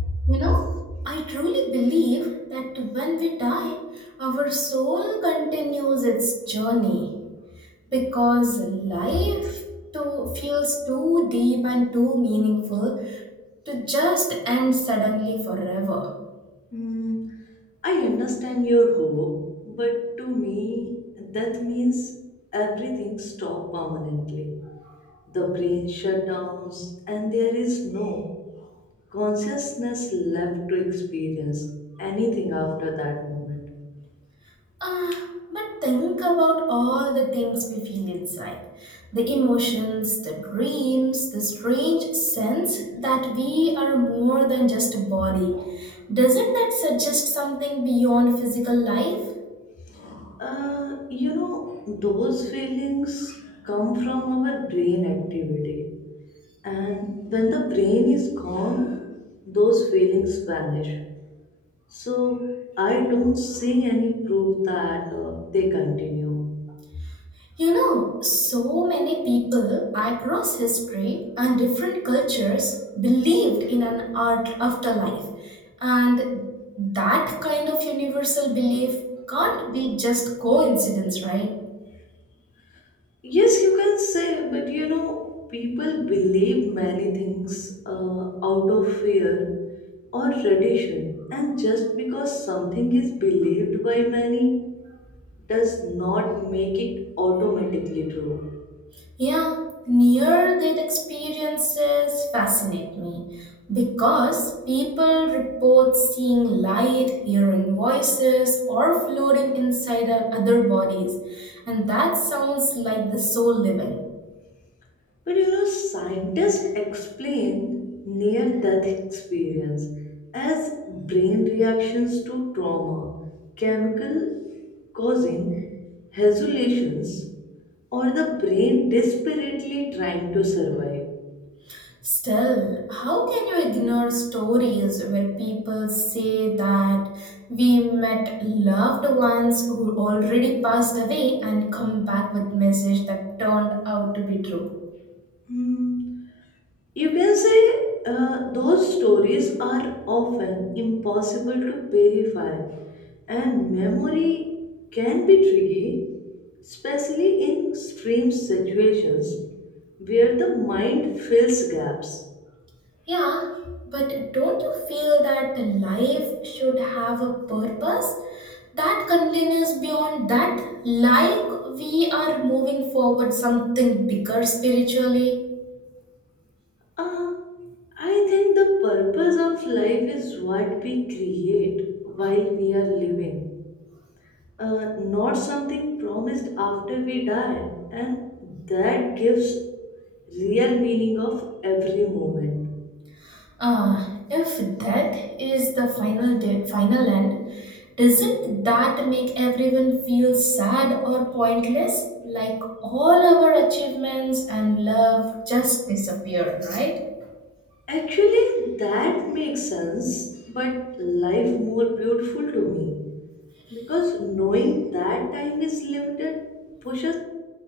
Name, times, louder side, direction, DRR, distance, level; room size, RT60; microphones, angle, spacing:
voice 1, 0.3-0.6 1.0-7.1 7.9-9.6 9.9-13.2 13.7-16.1 34.8-49.2 67.6-76.4 76.8-79.0 79.3-81.5 99.2-99.6 99.9-114.0 131.7-144.7 163.1-163.5 163.9-175.4 193.2-202.6 202.8-207.0, right 1 dB, 20° right, -3 dB, 0.7 m, -22 dB
voice 2, 16.7-17.4 17.8-22.1 22.5-24.6 25.3-28.3 29.1-31.7 32.0-33.7 49.9-55.9 56.6-59.1 59.5-61.0 61.9-66.5 79.4-79.6 83.2-89.6 90.1-94.6 95.5-98.5 115.3-120.0 120.3-123.2 123.6-124.4 124.9-125.8 126.1-127.3 127.9-131.1 145.5-146.2 147.0-152.8 153.3-154.5 154.9-156.1 156.7-159.5 160.0-162.2 177.0-177.3 178.0-183.5 184.6-189.6 190.3-192.7 207.9-213.1 213.7-216.5 216.8-217.1, left 2 dB, 35° left, 1 dB, 0.3 m, -23 dB
3.8 x 2.3 x 3.0 m, 1.2 s
head